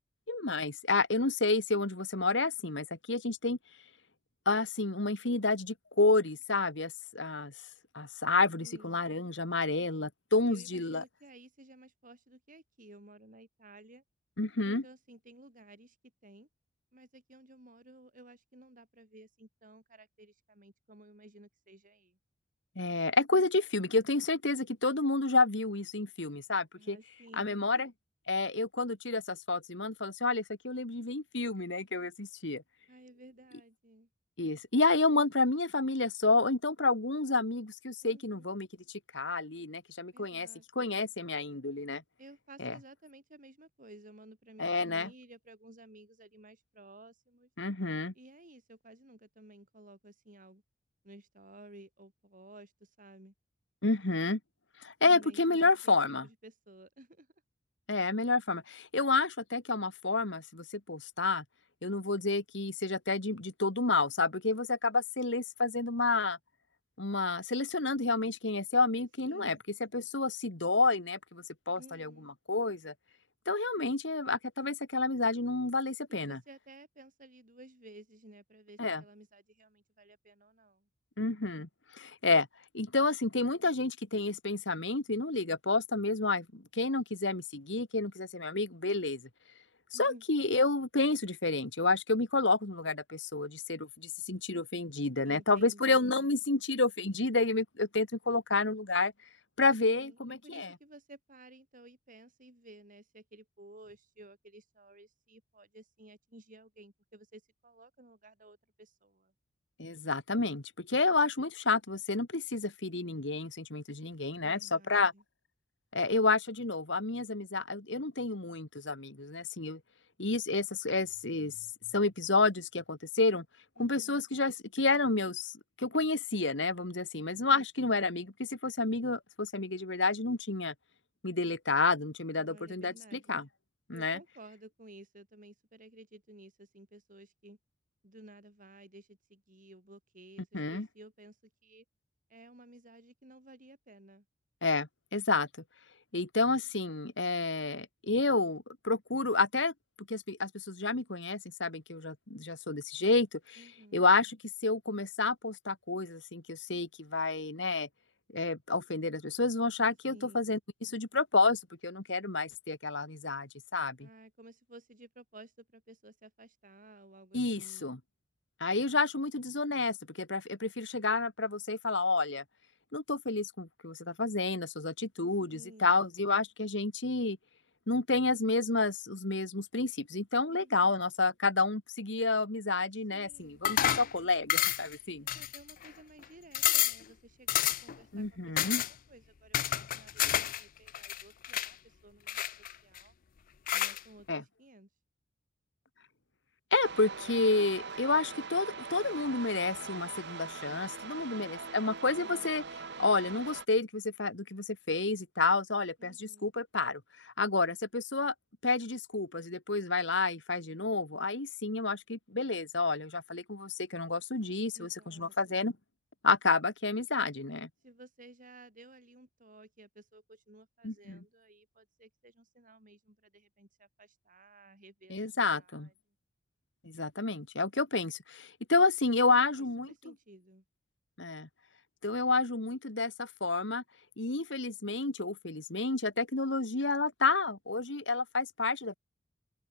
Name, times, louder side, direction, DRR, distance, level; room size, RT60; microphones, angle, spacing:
voice 1, 0.3-3.6 4.5-7.5 7.9-11.0 14.4-14.8 22.8-27.0 27.4-27.9 28.3-32.6 34.4-38.7 39.1-40.5 40.8-42.0 42.6-42.7 44.6-45.1 47.6-48.1 53.8-54.4 54.8-56.3 57.9-61.4 61.8-66.4 67.0-69.6 69.9-72.1 72.5-72.9 73.5-76.4 78.8-79.0 81.2-82.5 82.7-89.2 90.0-99.1 99.6-100.7 109.8-115.1 115.9-119.8 120.2-121.5 121.9-123.5 123.8-125.5 125.8-130.7 131.2-133.5 133.9-134.2 140.5-140.9 144.6-145.5 146.1-149.7 150.0-153.6 153.9-154.4 154.6-157.9 158.3-164.1 167.3-168.0 168.6-172.4 172.9-177.4 177.9-185.3 188.1-188.8 194.3-194.4 196.7-202.6 203.0-208.3 208.6-215.7 216.2-217.7 220.8-221.2 225.1-225.9 226.8-229.9 231.2-231.5 232.0-233.8 234.2-238.9, left 3 dB, 75° left, 2.0 m, -30 dB
voice 2, 8.6-9.0 10.3-14.0 14.6-16.0 16.2-16.5 16.9-22.2 26.8-27.8 32.9-34.1 38.0-38.5 40.1-40.9 42.2-47.5 48.1-50.6 51.0-53.3 55.0-57.3 69.2-69.6 71.8-72.3 76.1-80.9 89.9-90.2 95.2-96.3 99.8-109.3 114.4-115.2 123.8-124.2 127.5-128.0 132.4-133.4 133.9-137.6 138.0-141.4 141.6-141.8 142.3-144.2 153.6-154.0 160.1-160.5 164.0-167.9 175.5-175.9 180.5-180.9 183.1-183.6 185.2-193.1 193.7-194.9 202.2-202.5 206.0-206.5 214.7-215.6 217.8-225.9 229.3-230.6, right 1 dB, 45° right, 7.9 m, -55 dB
sound 1, 183.6-184.1 184.5-184.9 185.3-185.9 186.2-186.3 186.5-187.0 187.5-188.0 188.6-188.9 189.5-190.6 190.9-191.7 192.3-193.0 193.7-194.0, left 12 dB, 50° left, 0.4 m, -29 dB
sound 2, 196.8-203.7, right 5 dB, 65° right, 1.8 m, -42 dB
open air
head